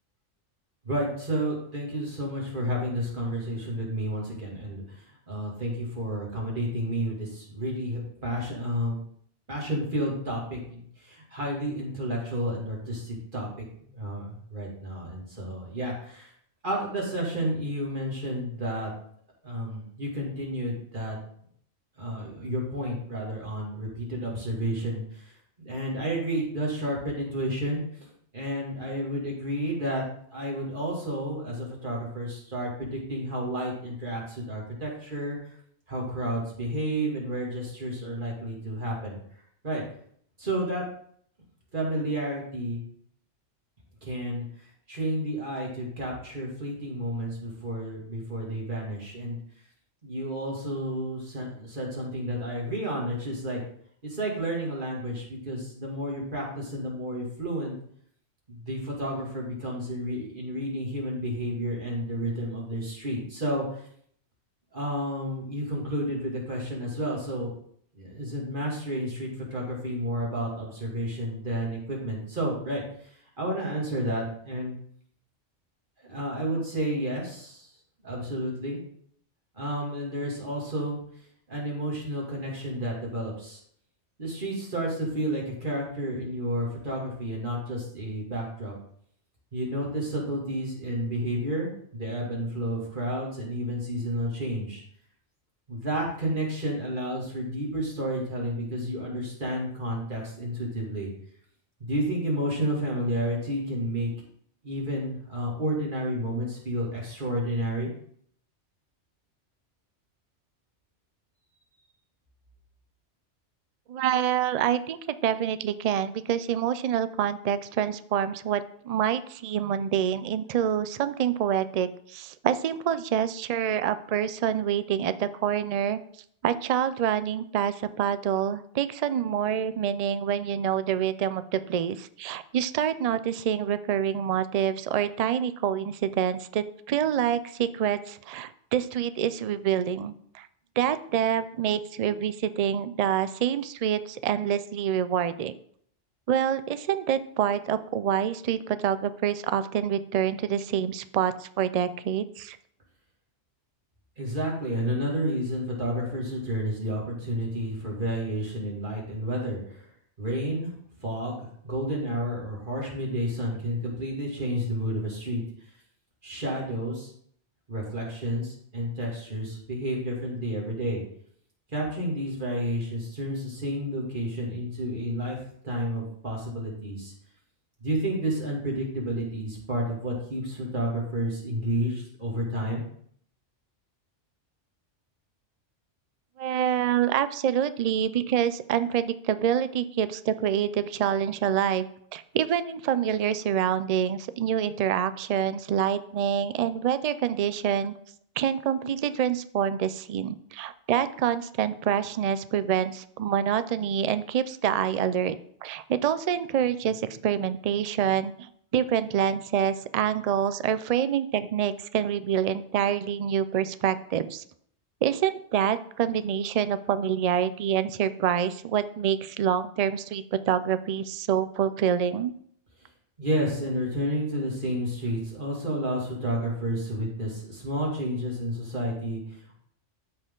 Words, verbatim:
Right. So thank you so much for having this conversation with me once again, and uh, thank you for accommodating me with this really passion, um, passion-filled topic, highly intellectual and artistic topic uh, right now. And so, yeah, out of the session, you mentioned that um, you continued that uh, your point rather on repeated observation, and I agree it does sharpen intuition. And I would agree that I would also, as a photographer, start predicting how light interacts with architecture, how crowds behave, and where gestures are likely to happen. Right. So that familiarity can train the eye to capture fleeting moments before before they vanish. And you also said, said something that I agree on, which is like it's like learning a language, because the more you practice and the more you're fluent, the photographer becomes in, re- in reading human behavior and the rhythm of their street. So um, you concluded with the question as well. So isn't mastering street photography more about observation than equipment? So right, I want to answer that, and uh, I would say yes, absolutely. Um, and there's also an emotional connection that develops. The street starts to feel like a character in your photography and not just a backdrop. You notice subtleties in behavior, the ebb and flow of crowds, and even seasonal change. That connection allows for deeper storytelling because you understand context intuitively. Do you think emotional familiarity can make even uh, ordinary moments feel extraordinary? Well, I think it definitely can because emotional context transforms what might seem mundane into something poetic. A simple gesture, a person waiting at the corner, a child running past a puddle takes on more meaning when you know the rhythm of the place. You start noticing recurring motifs or tiny coincidents that feel like secrets the street is revealing. That depth makes revisiting the same streets endlessly rewarding. Well, isn't that part of why street photographers often return to the same spots for decades? Exactly, and another reason photographers return is the opportunity for variation in light and weather. Rain, fog, golden hour, or harsh midday sun can completely change the mood of a street. Shadows, reflections, and textures behave differently every day. Capturing these variations turns the same location into a lifetime of possibilities. Do you think this unpredictability is part of what keeps photographers engaged over time? Well, absolutely, because unpredictability keeps the creative challenge alive. Even in familiar surroundings, new interactions, lightning, and weather conditions can completely transform the scene. That constant freshness prevents monotony and keeps the eye alert. It also encourages experimentation. Different lenses, angles, or framing techniques can reveal entirely new perspectives. Isn't that combination of familiarity and surprise what makes long term street photography so fulfilling? Yes, and returning to the same streets also allows photographers to witness small changes in society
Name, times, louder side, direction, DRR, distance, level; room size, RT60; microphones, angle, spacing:
voice 1, 0.8-9.0 9.5-13.5 13.8-16.3 16.6-18.9 19.4-21.2 22.0-25.3 25.6-28.1 28.3-30.0 30.3-35.4 35.9-39.2 39.6-39.8 40.4-40.8 41.7-42.8 44.0-44.5 44.9-49.4 50.0-53.6 54.0-57.7 58.5-63.8 64.7-67.5 67.9-72.8 73.4-74.7 76.1-77.7 78.0-78.8 79.5-81.0 81.5-83.6 84.2-88.7 89.5-94.8 95.7-101.1 101.8-104.1 104.6-107.9 154.2-159.9 160.2-160.7 161.0-165.4 166.2-167.1 167.7-171.0 171.7-175.4 175.6-177.1 177.8-182.8 223.2-229.6, equal, 45° right, -3 dB, 2.6 m, -31 dB
voice 2, 113.9-126.0 126.4-140.5 140.8-145.5 146.3-152.6 186.4-191.9 192.1-197.9 198.4-205.4 205.6-214.4 215.0-222.3, right 9 dB, 90° right, 13 dB, 0.3 m, -26 dB
13.0 x 4.3 x 3.8 m, 0.63 s
omnidirectional pair, 1.2 m